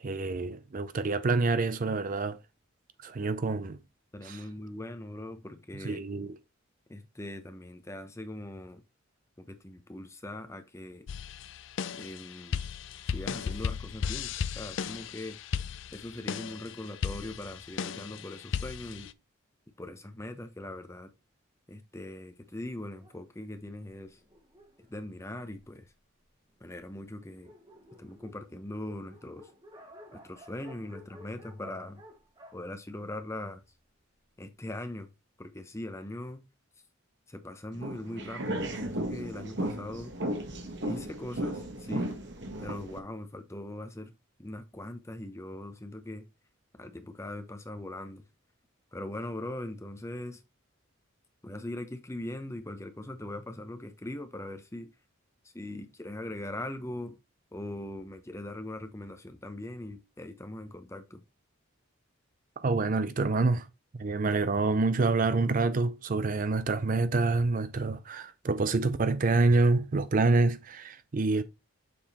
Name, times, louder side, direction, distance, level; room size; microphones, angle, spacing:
voice 1, 0.0-2.4 3.0-3.8 4.2-4.4 5.8-6.4 62.6-63.7 64.0-71.4, right 3 dB, 40° right, 0.4 m, -27 dB
voice 2, 4.1-6.0 6.9-8.8 9.4-11.1 12.0-12.6 13.1-15.4 15.9-19.1 19.8-21.1 21.7-24.2 24.9-25.9 26.6-27.5 28.0-29.5 30.1-32.0 32.5-33.6 34.4-35.1 35.4-36.4 37.3-40.1 40.9-42.1 42.6-44.1 44.4-46.3 46.7-48.2 48.9-50.4 51.4-54.9 55.5-57.2 57.5-61.2, left 1 dB, 15° left, 0.7 m, -41 dB
sound 1, 11.1-19.1, left 6 dB, 60° left, 0.4 m, -35 dB
Dog, 23.0-25.9 26.6-26.7 27.0-27.1 27.3-33.7, left 1 dB, 20° right, 1.3 m, -54 dB
sound 2, 37.7-43.0, right 1 dB, 55° right, 1.3 m, -35 dB
6.8 x 3.7 x 4.2 m
head